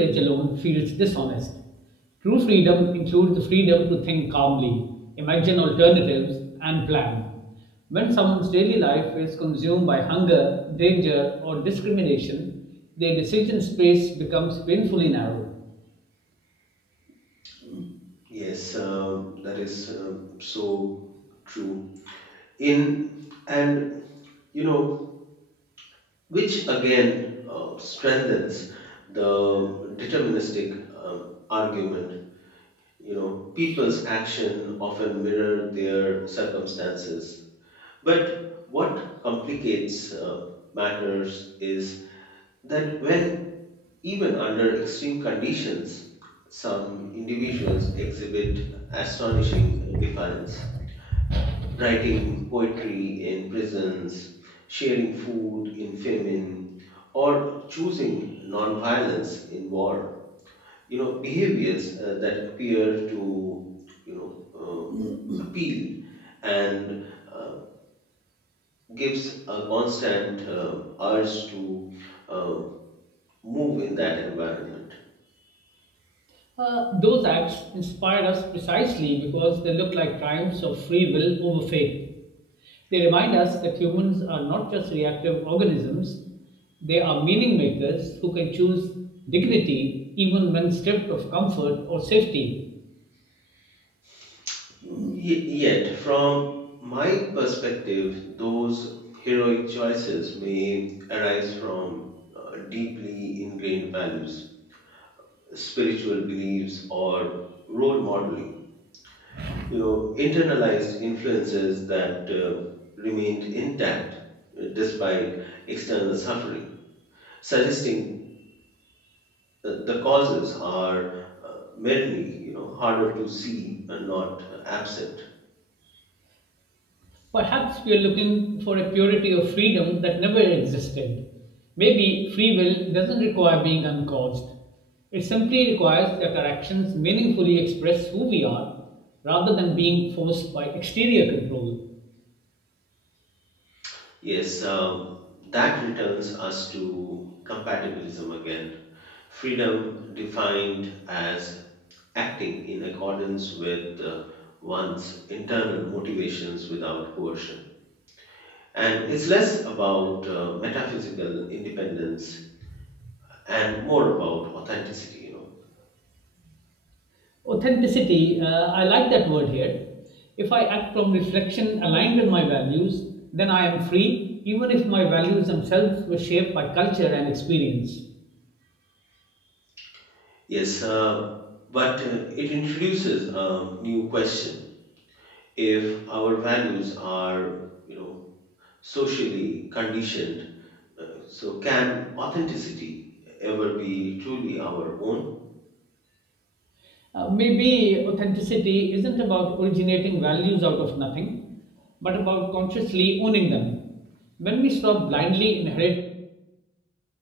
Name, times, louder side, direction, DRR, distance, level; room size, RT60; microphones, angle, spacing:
voice 1, 0.0-1.5 2.2-4.8 5.2-6.3 6.6-7.2 7.9-12.5 13.0-15.4 17.6-17.9 47.5-48.1 49.3-49.7 49.9-50.0 50.5-50.7 51.1-51.8 52.1-52.2 64.7-65.5 76.6-81.9 82.9-86.1 86.8-88.8 89.3-89.9 90.2-92.5 94.8-95.2 109.3-109.7 127.3-131.2 131.8-134.4 135.1-138.6 139.2-141.7 167.4-169.7 170.4-173.0 173.3-174.2 174.4-178.0 197.1-201.3 202.0-203.7 204.4-206.0, right 2 dB, 55° right, 3 dB, 0.4 m, -22 dB
voice 2, 18.3-20.9 21.5-21.7 22.1-22.9 23.5-23.8 24.5-24.8 26.3-27.1 27.5-31.2 31.5-32.1 33.0-33.3 33.6-37.3 37.7-38.2 38.7-38.9 39.2-40.4 40.7-43.3 44.0-46.0 46.5-48.4 48.9-50.6 51.0-51.2 51.7-56.6 56.9-60.0 60.6-62.3 62.6-63.5 64.1-64.9 65.5-65.8 66.2-67.5 68.9-72.6 73.4-74.8 94.1-94.6 95.1-96.4 96.8-98.9 99.1-100.8 101.1-102.0 102.3-104.4 104.9-105.1 105.5-107.3 107.7-108.4 109.0-112.5 113.0-114.0 114.6-116.6 117.2-118.0 119.6-125.1 143.9-145.0 145.4-147.2 147.4-148.6 148.9-151.6 152.1-157.6 158.2-162.4 163.4-165.4 180.5-181.2 181.7-184.6 185.2-187.5 187.9-188.1 188.8-190.3 191.0-192.9 193.4-195.2, right 1 dB, 15° right, -9 dB, 1.4 m, -26 dB
3.7 x 3.0 x 3.2 m, 0.92 s
head